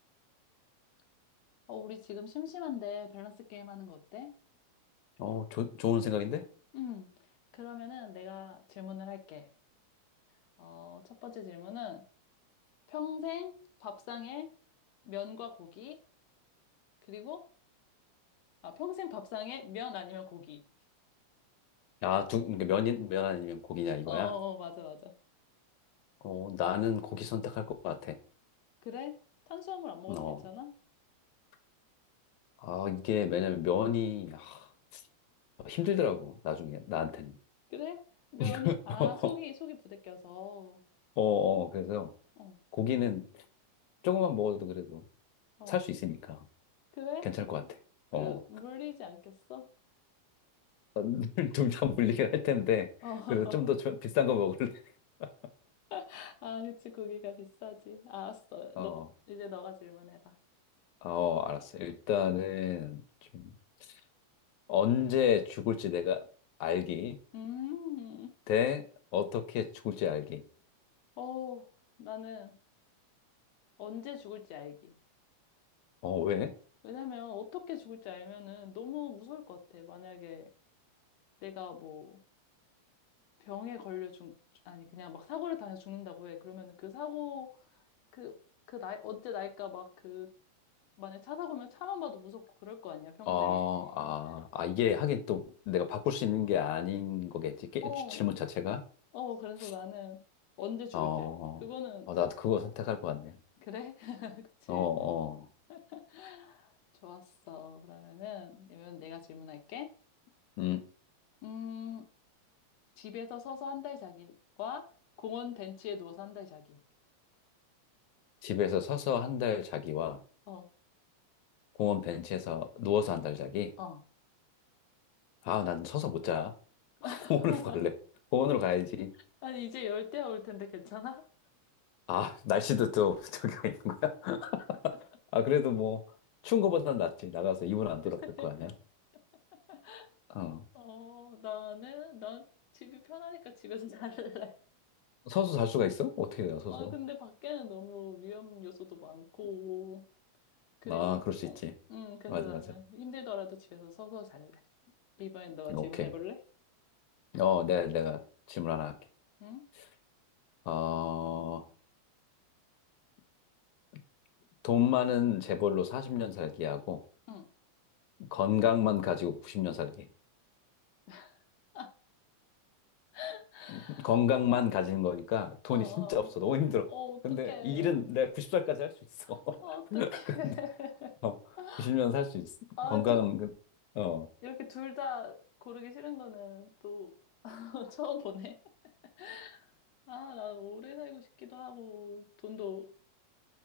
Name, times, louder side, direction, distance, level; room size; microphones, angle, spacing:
voice 1, 1.7-4.3 6.7-7.1 7.5-9.5 10.6-12.0 12.9-14.5 15.0-16.0 17.0-17.4 18.6-20.6 24.1-25.1 28.8-29.2 29.5-30.7 37.7-38.0 38.3-40.8 42.4-42.6 45.6-45.8 47.0-47.3 47.6-47.7 48.2-49.7 53.0-53.7 55.9-59.0 59.3-60.3 67.3-68.3 71.2-71.7 72.0-72.6 73.8-74.9 76.8-80.5 81.4-82.2 83.4-84.3 84.7-87.5 88.1-88.4 88.7-90.3 91.0-94.1 97.8-98.4 99.1-100.2 100.6-101.3 101.6-102.1 103.6-104.9 105.7-106.7 107.0-109.9 111.4-112.1 113.0-114.3 114.6-114.9 115.2-116.8 120.5-120.7 123.8-124.0 127.0-127.8 129.4-131.2 138.1-138.7 139.7-140.1 140.8-142.5 142.7-144.5 145.3-145.4 146.7-150.1 150.8-151.6 151.9-154.6 155.2-156.4 159.4-159.7 167.3-167.5 171.1-171.4 171.7-171.9 173.1-174.1 175.7-176.3 176.9-178.2 179.2-179.3 179.6-181.2 181.6-181.9 182.8-183.2 184.4-187.1 187.4-188.6 189.2-189.6 190.1-192.9, left 9 dB, 70° left, 1.9 m, -42 dB
voice 2, 5.2-6.4 22.0-24.3 26.2-28.2 30.1-30.4 32.6-34.7 34.9-35.0 35.7-37.3 38.4-38.7 39.0-39.3 41.2-42.1 42.7-43.4 44.0-45.0 45.7-46.4 47.4-47.6 48.1-48.4 51.0-52.9 53.3-54.7 55.2-55.3 58.8-59.1 61.0-63.0 63.3-63.5 64.7-66.2 66.6-67.2 68.5-68.8 69.1-70.4 76.0-76.5 93.3-95.4 95.7-97.8 98.2-98.8 100.9-101.6 102.1-103.4 104.7-105.5 110.6-110.8 118.4-120.2 121.8-123.7 125.4-126.5 127.0-127.9 128.3-129.1 132.1-135.0 135.3-136.0 136.4-138.7 140.3-140.6 145.3-146.9 150.9-151.7 152.3-152.6 155.7-156.1 157.3-158.2 158.5-158.9 160.7-161.6 164.6-167.0 168.3-170.1 173.7-176.9 177.2-178.9 179.3-179.6 179.9-180.5 181.2-181.3 181.8-182.5 182.9-183.5 184.0-184.3, left 9 dB, 85° left, 2.2 m, -31 dB
5.5 x 4.7 x 6.1 m
omnidirectional pair, 3.3 m